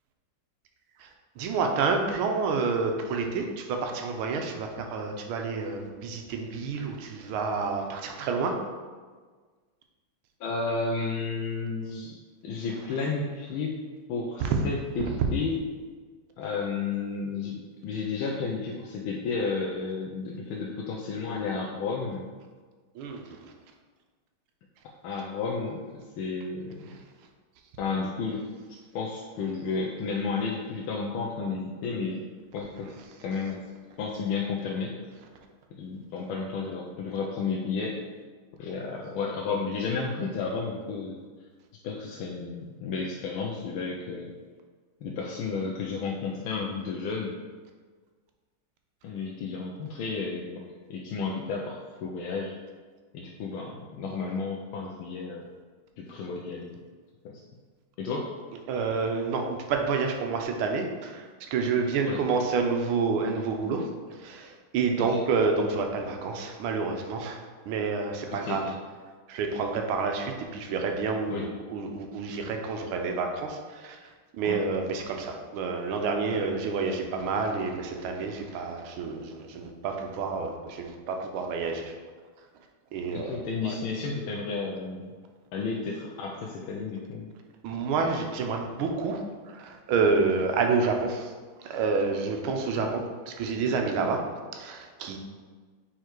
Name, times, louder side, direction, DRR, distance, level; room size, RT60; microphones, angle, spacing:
voice 1, 1.4-8.5 14.4-14.6 15.0-15.1 22.9-23.5 26.9-27.0 58.7-67.4 67.7-68.6 69.3-74.0 74.3-81.9 82.9-83.8 87.6-91.3 91.6-94.2 94.5-95.2, right 4 dB, 85° right, 3 dB, 1.6 m, -29 dB
voice 2, 10.4-12.1 12.4-13.7 14.1-15.6 16.4-17.5 17.8-22.2 25.0-26.9 27.8-28.4 28.9-32.2 32.5-32.9 33.2-33.6 34.0-34.9 35.8-38.0 38.6-41.2 41.8-44.3 45.0-47.3 49.0-50.6 50.9-52.5 53.1-55.4 56.0-56.7 57.2-57.4 58.0-58.3 62.1-62.2 65.1-65.2 68.3-68.7 71.3-71.5 74.4-74.6 76.3-76.4 83.1-85.1 85.5-87.3, left 4 dB, 80° left, -2 dB, 1.4 m, -32 dB
4.8 x 4.5 x 4.5 m, 1.5 s
omnidirectional pair, 2.3 m